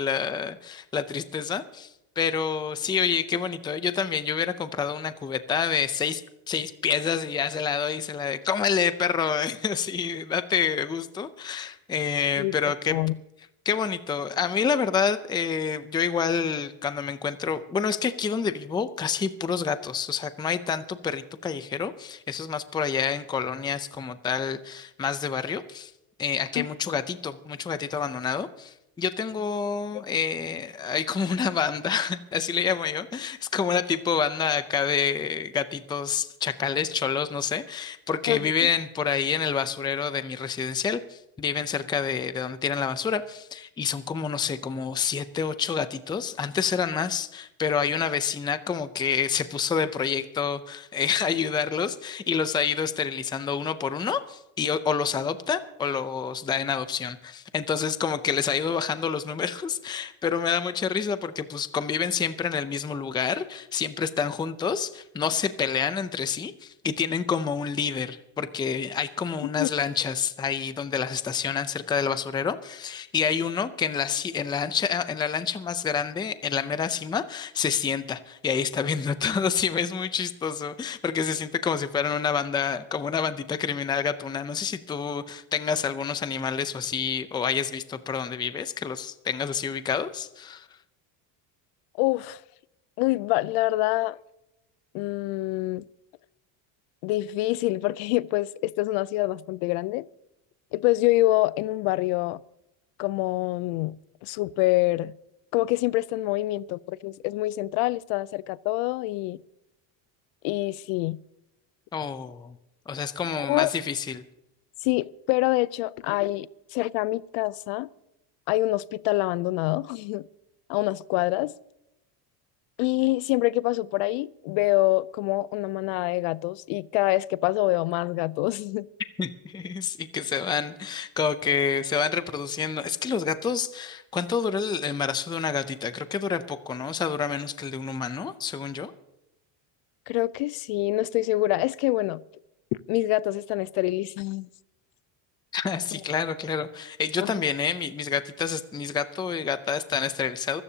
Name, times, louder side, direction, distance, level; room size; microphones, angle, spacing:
voice 1, 0.0-13.0 13.7-25.9 26.2-90.7 111.9-112.5 112.9-114.2 129.2-138.9 145.5-150.6, left 6 dB, 10° left, 0.4 m, -28 dB
voice 2, 38.3-38.7 69.6-69.7 92.0-92.4 93.0-94.2 94.9-95.8 97.0-100.0 100.7-102.4 103.0-103.9 104.2-105.1 105.5-109.4 110.4-111.2 113.4-113.7 114.8-117.9 118.5-120.3 120.7-121.5 122.8-128.9 140.1-142.2 142.9-144.5 147.2-147.4, left 19 dB, 75° left, 0.6 m, -26 dB
24.0 x 14.0 x 2.8 m
cardioid pair, 150°, 49 cm